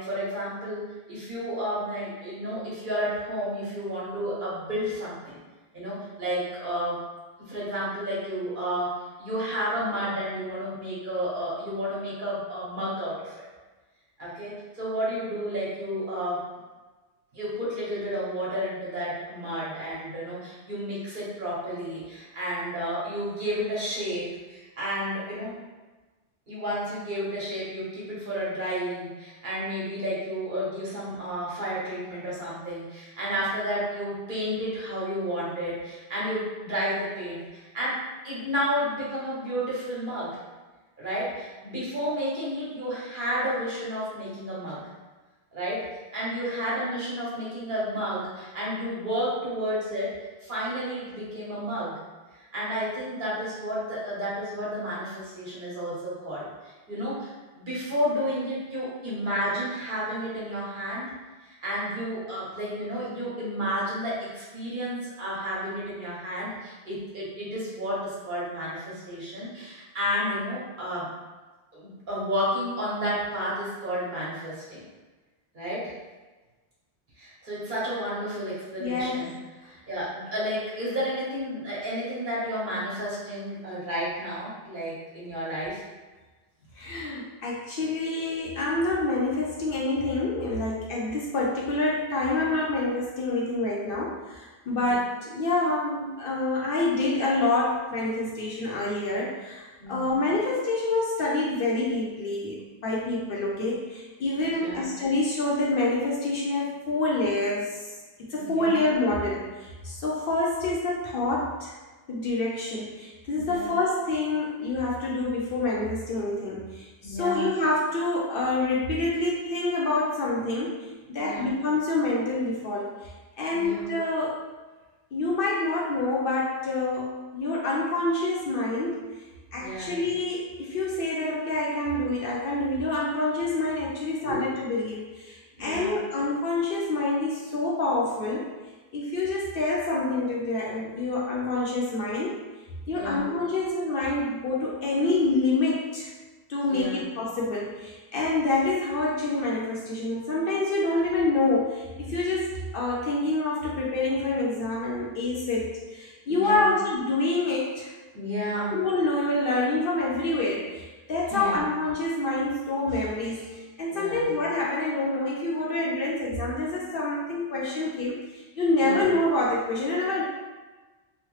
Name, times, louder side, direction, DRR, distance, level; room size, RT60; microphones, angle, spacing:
voice 1, 0.0-5.4 5.7-7.0 7.5-8.9 9.2-13.3 14.2-16.4 17.3-25.5 26.5-38.0 38.2-40.3 41.0-44.8 45.5-45.8 46.1-50.1 50.4-51.9 52.5-61.1 61.5-71.1 71.7-74.8 75.5-75.9 77.2-79.3 79.6-85.8 94.7-95.0 99.8-100.1 104.4-104.9 108.4-108.8 113.3-113.7 117.0-117.4 121.2-121.5 123.5-123.9 129.6-129.9 134.2-134.4 135.6-135.9 143.0-143.2 146.6-147.0 156.3-156.7 158.1-158.7 161.3-161.6 163.9-164.2 168.8-169.0, equal, 50° right, -8 dB, 1.1 m, -31 dB
voice 2, 78.8-79.3 86.8-107.9 108.2-111.7 112.1-123.1 123.4-124.4 125.1-129.1 129.5-138.5 138.9-142.4 142.9-146.1 146.5-157.9 158.7-170.2, left 2 dB, 65° left, -4 dB, 0.7 m, -27 dB
3.0 x 2.1 x 3.0 m, 1.2 s
omnidirectional pair, 1.1 m